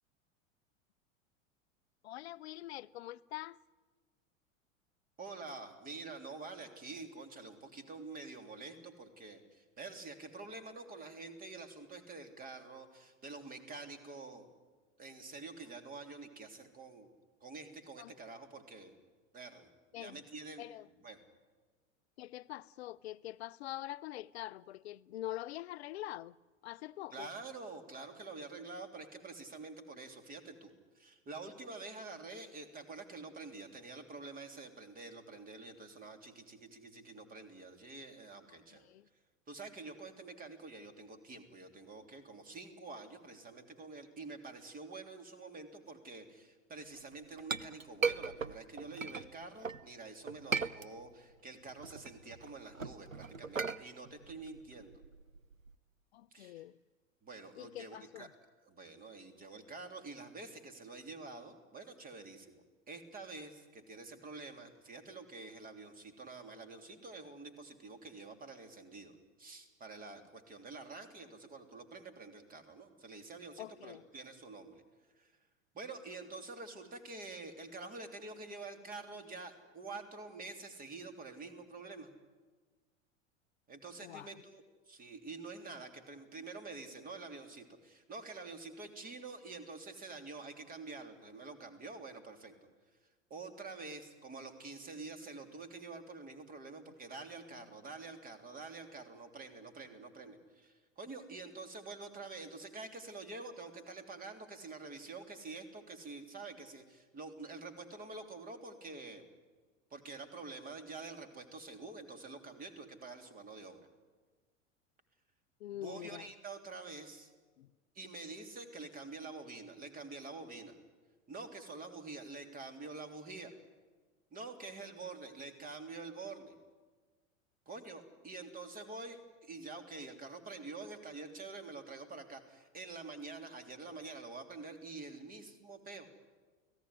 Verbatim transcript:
Hola Wilmer, ¿cómo estás? Hola, mira, no vale aquí, cónchale, un poquito medio molesto porque, Persia, qué problema, ¿no? Con la gente y el asunto este del carro, de los mecánicos. En serio que ya no hallo ni qué hacer con, con este, con este Com- carajo porque, ver, ya me Pero, tienen, pero, bueno. ¿qué te pasó? ¿Qué, qué pasó ahora con el carro? Porque no lo habías arreglado hace poco. Claro, claro que lo había arreglado, pero es que precisamente por eso, fíjate tú. La última vez agarré, eh, ¿te acuerdas que él no prendía? Tenía el problema ese de prenderlo, prenderlo y entonces sonaba chiqui, chiqui, chiqui, chiqui, y no prendía. Sí, eh, ah, ok, Ok. chévere. Tú sabes que yo con este mecánico ya yo tengo tiempo, yo tengo ¿qué? Como cinco años precisamente con él y me pareció bueno en su momento porque precisamente era un mecánico bueno. La primera vez que yo le llevé el carro, mira, eso me lo dejó, que el carro se sentía como en las nubes prácticamente y no te estoy mintiendo. Ok. Bueno, ¿Y lo qué llevo el pasó? carro. Bueno, y llevo el carro y las veces que se lo he llevado, bueno, chéverísimo. Esta vez que tiene ese problema, fíjate lo que es el avioncito nada más. El avioncito es un dispositivo que lleva para el encendido, para la cuestión del arranque y entonces cuando tú lo prendes, prende el carro, ¿no? Se le dice avioncito, Ok. pero tiene su nombre. Bueno, y entonces resulta que el carajo le he tenido que llevar el carro ya cuatro meses seguidos por el mismo problema. Entonces dime Wow. tú, sí, y no hay nada, que prim- primero me dice, no, el avioncito. No, que el avioncito es chino y entonces se dañó, hay que cambiarlo. Entonces me lo cambió, bueno, perfecto. Otra vez, como a los quince días, se lo tuve que llevar por el mismo problema porque dale al carro, dale al carro, dale al carro, no prende, no prende, no prende. Coño, y entonces vuelvo otra vez. Entonces cada vez que se lo llevo, tengo que estarle pagando, que si la revisión, que si esto, que si, ¿sabe? Que si lo- el repuesto no me lo cobró porque, porque era problema ya del repuesto según, entonces lo cambió y tuve que pagarle su mano de obra. Voy Mira, ahorita otra vez y me dice que le cambie la bobina. Le cambié la bobina. No, que son las bujías. Le cambio la bujía. No, que es el borde. Le cambio el borde. Coño, y entonces voy y ya, ok, el carro prendió en el taller chévere, me lo traigo para acá. En la mañana, ayer en la mañana lo voy a prender y el mismo peo.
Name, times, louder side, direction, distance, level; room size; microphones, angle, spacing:
voice 1, 2.0-3.6 18.0-18.1 19.9-20.2 20.6-20.9 22.2-26.4 26.6-27.3 38.8-39.1 56.1-56.8 57.6-58.3 73.6-74.0 84.0-84.4 115.6-116.3 117.6-117.7, left 15 dB, 55° left, 0.7 m, -45 dB
voice 2, 5.2-14.5 15.0-17.1 17.4-18.9 19.3-20.6 21.0-21.2 27.1-38.9 39.5-55.0 56.3-56.6 57.2-58.3 58.6-74.8 75.2-75.3 75.7-82.1 83.7-92.5 93.3-109.3 109.9-113.8 115.7-117.3 117.9-120.7 121.3-123.5 124.3-126.5 127.6-136.1, right 3 dB, 20° right, 3.3 m, -47 dB
Chink clink, 47.0-49.8 50.3-51.3 51.7-55.7, right 5 dB, 90° right, 0.9 m, -38 dB
29.5 x 18.0 x 9.8 m
figure-of-eight pair, 90°, 38 cm